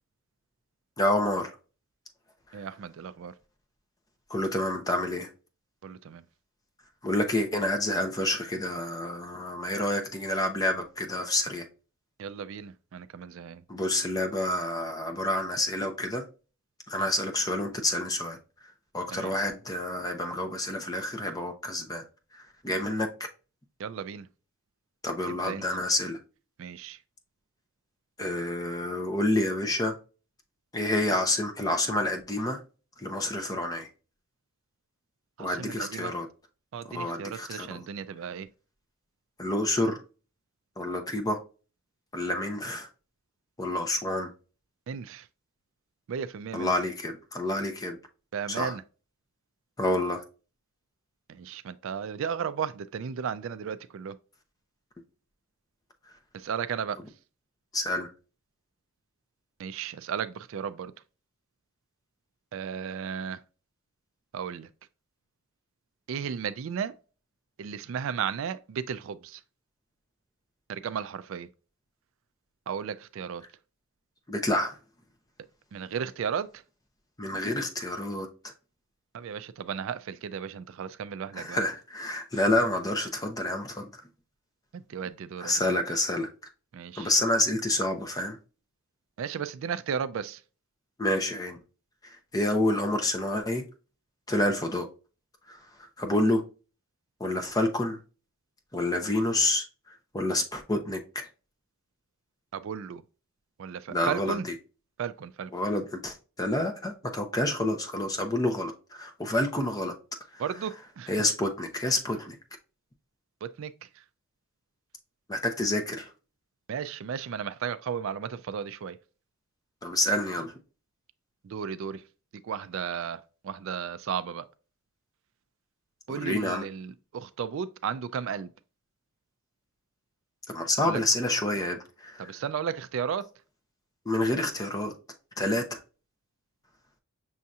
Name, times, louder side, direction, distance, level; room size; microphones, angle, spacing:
voice 1, 1.0-1.5 4.3-5.3 7.0-11.6 13.7-16.3 16.9-18.4 18.9-22.0 22.6-23.1 25.0-26.2 28.2-30.0 30.7-32.6 33.0-33.9 35.4-36.3 36.9-37.8 39.4-40.0 40.8-41.4 42.1-42.9 43.6-44.3 46.5-48.0 48.5-48.7 49.8-50.2 57.7-58.1 74.3-74.7 77.2-78.3 81.4-83.9 85.4-86.3 87.0-88.4 91.0-91.6 92.3-93.6 94.3-94.9 95.5-95.6 96.0-96.4 97.2-98.0 98.7-99.6 100.1-101.3 103.9-104.3 105.5-109.9 111.1-112.3 115.3-116.1 119.8-120.5 126.1-126.6 130.5-132.2 134.1-134.9 135.4-135.8, left 1 dB, 15° left, 0.6 m, -28 dB
voice 2, 2.5-3.3 5.8-6.2 12.2-13.6 17.0-17.1 19.1-19.3 23.8-24.3 25.3-25.7 26.6-27.0 35.4-36.1 36.7-38.5 44.9-45.3 46.1-46.7 48.3-48.8 51.3-54.2 56.3-57.0 59.6-60.9 62.5-63.4 64.3-64.7 66.1-66.9 67.6-69.4 70.7-71.5 72.7-73.4 75.7-76.6 79.1-81.6 82.3-82.4 84.7-85.8 86.7-87.1 89.2-90.4 102.5-103.0 103.6-104.5 105.0-105.5 110.4-111.1 113.4-114.0 116.7-119.0 121.4-122.0 122.3-124.5 126.1-128.5 130.8-131.0 132.2-133.3, right 7 dB, 60° right, 0.3 m, -34 dB
6.3 x 2.8 x 2.3 m
head